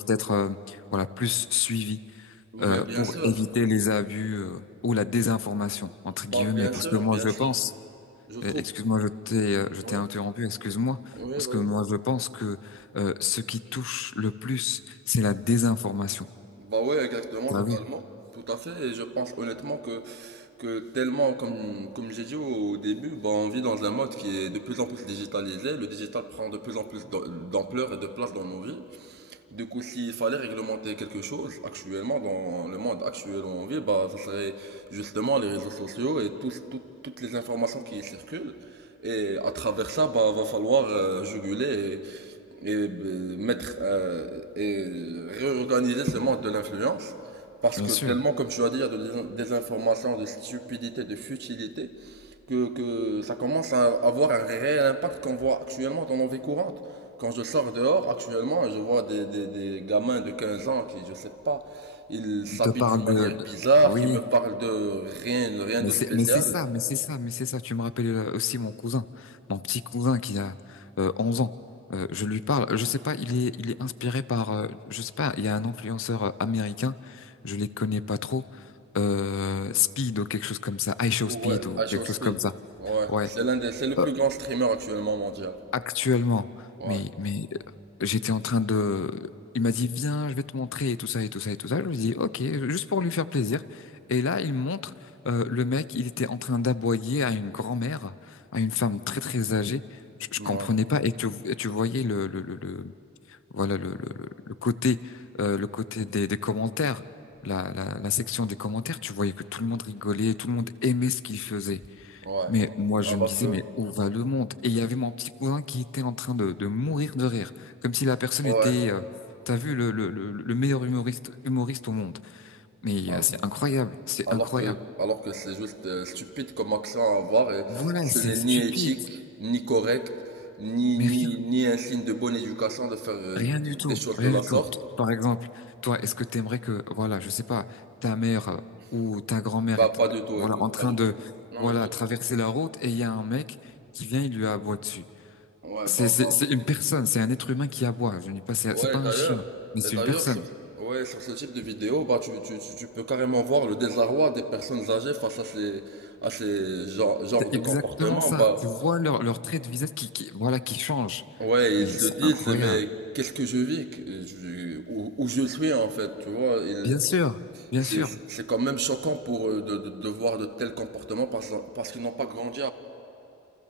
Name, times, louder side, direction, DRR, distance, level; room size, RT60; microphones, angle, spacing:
voice 1, 0.0-7.7 8.4-11.0 11.4-16.3 17.5-17.8 47.8-48.2 62.6-63.4 63.8-64.2 65.8-71.5 71.9-78.4 78.9-82.5 83.1-83.3 84.0-84.1 85.7-87.6 88.0-94.9 95.2-100.0 100.3-102.9 103.5-104.1 104.5-107.0 107.4-112.2 112.5-119.0 119.5-122.6 122.8-124.8 127.8-128.9 131.0-131.3 133.4-134.6 135.0-138.6 138.9-139.8 140.4-141.1 141.6-143.4 143.9-145.0 145.9-149.4 149.7-150.5 157.5-161.2 161.8-162.0 162.2-162.8 166.8-167.4 167.7-168.1, left 5 dB, 65° left, 16 dB, 0.7 m, -27 dB
voice 2, 2.5-3.3 6.3-7.5 8.3-8.6 9.8-10.1 11.2-11.7 16.6-18.0 18.3-29.2 29.5-38.6 39.0-42.3 42.6-47.1 47.6-52.2 52.5-56.8 57.2-66.5 81.3-82.4 82.8-85.6 86.8-87.0 100.4-100.7 112.2-112.5 113.1-113.6 118.4-118.8 123.1-123.3 124.3-129.0 129.4-130.1 130.6-134.7 139.8-141.0 141.5-141.9 145.6-146.3 148.7-149.4 149.8-150.4 150.8-158.6 161.4-162.9 163.1-167.0 167.8-172.7, right 3 dB, 50° right, 10 dB, 1.2 m, -28 dB
29.0 x 28.0 x 7.2 m, 2.8 s
head